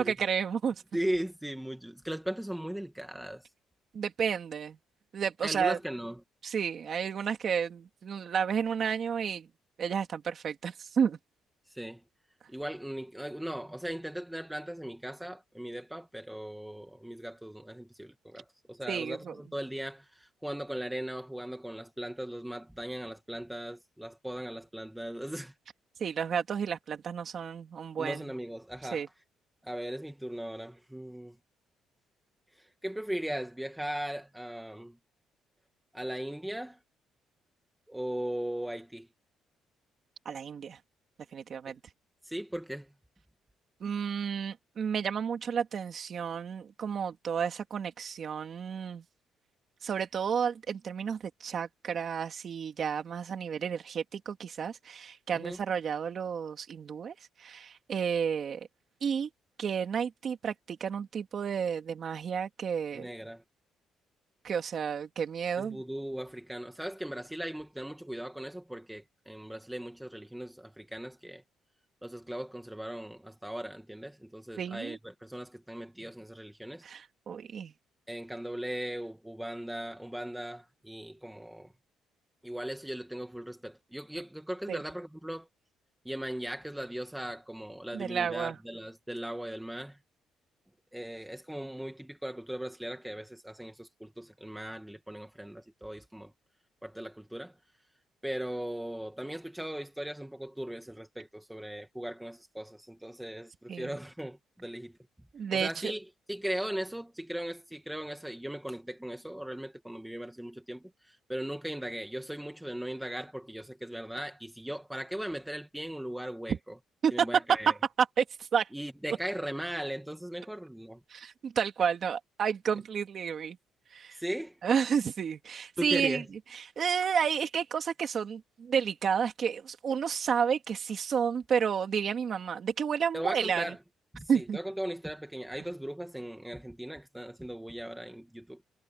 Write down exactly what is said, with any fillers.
lo que creemos. Sí, sí, mucho. Es que las plantas son muy delicadas. Depende. De- o Hay algunas sea, que no. sí, hay algunas que la ves en un año y ellas están perfectas. Sí. Igual, ni- ay, no, o sea, intenté tener plantas en mi casa, en mi depa, pero mis gatos, no, es imposible con gatos. O sea, los Sí, gatos pasan todo el día jugando con la arena o jugando con las plantas, los ma- dañan a las plantas, las podan a las plantas. sí, los gatos y las plantas no son un No son buen. amigos, ajá. Sí. A ver, es mi turno ahora. Mm. ¿Qué preferirías? ¿Viajar am, a la India o Haití? A la India, definitivamente. Sí, ¿por qué? Mm, me llama mucho la atención como toda esa conexión, sobre todo en términos de chakras y ya más a nivel energético quizás, que han Ujú. desarrollado los hindúes. eh, y que en Haití practican un tipo de, de magia que, Negra. que, o sea, qué Es miedo. vudú africano. Sabes que en Brasil hay mu- tener mucho cuidado con eso porque en Brasil hay muchas religiones africanas que los esclavos conservaron hasta ahora, ¿entiendes? Entonces hay Sí, personas que están metidas en esas religiones. uy, En Candomblé, U- Ubanda, Umbanda y como igual eso yo le tengo full respeto. Yo, yo, yo creo que es sí, verdad porque, por ejemplo, Yemanjá, que es la diosa como la del divinidad agua. de las, del agua y del mar, eh, es como muy típico de la cultura brasileña que a veces hacen esos cultos en el mar y le ponen ofrendas y todo, y es como parte de la cultura. Pero también he escuchado historias un poco turbias al respecto sobre jugar con esas cosas, entonces prefiero Sí. de lejito. O De sea, hecho, sí, sí creo en eso, sí creo en eso, sí creo en eso, y yo me conecté con eso realmente cuando viví en Brasil mucho tiempo, pero nunca indagué. Yo soy mucho de no indagar porque yo sé que es verdad, y si yo, ¿para qué voy a meter el pie en un lugar hueco si me voy a caer? Y te exacto, cae re mal, entonces mejor no. tal cual, no, I completely agree. ¿Sí? Sí, ¿Tú querías? sí, eh, hay- es que hay cosas que son delicadas que uno sabe que sí son, pero diría mi mamá, de que Te vuelan, voy a vuelan. contar, sí, te voy a contar una historia pequeña. Hay dos brujas en, en Argentina que están haciendo bulla ahora en YouTube.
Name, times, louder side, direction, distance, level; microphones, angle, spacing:
voice 1, 0.0-0.8 3.9-4.8 5.1-5.8 6.4-9.5 9.8-11.2 18.9-19.3 26.0-28.2 28.9-29.1 40.2-40.8 41.3-41.8 43.8-49.0 49.8-58.6 59.0-59.3 59.6-63.1 64.4-65.8 74.6-75.0 76.8-77.7 84.7-84.8 87.9-88.6 103.7-104.0 105.3-105.9 116.5-116.6 117.0-117.6 118.2-118.7 121.1-123.6 123.9-124.2 124.6-126.2 126.5-133.7 134.3-134.6, right 7 dB, 40° right, 2.9 m, -31 dB
voice 2, 0.9-3.4 5.4-6.2 11.7-12.0 12.5-25.5 28.0-29.0 29.6-31.3 32.6-35.0 35.9-36.8 37.9-39.1 42.2-42.9 55.3-55.6 62.9-63.4 65.6-71.4 72.0-76.8 78.1-81.7 82.4-85.5 86.0-90.0 90.9-96.3 96.8-97.5 98.2-104.9 105.5-116.7 117.1-117.7 118.7-121.0 124.1-124.6 125.8-126.3 133.1-133.8 134.1-138.6, right 1 dB, 5° right, 1.8 m, -38 dB
cardioid pair, 175°, 0 cm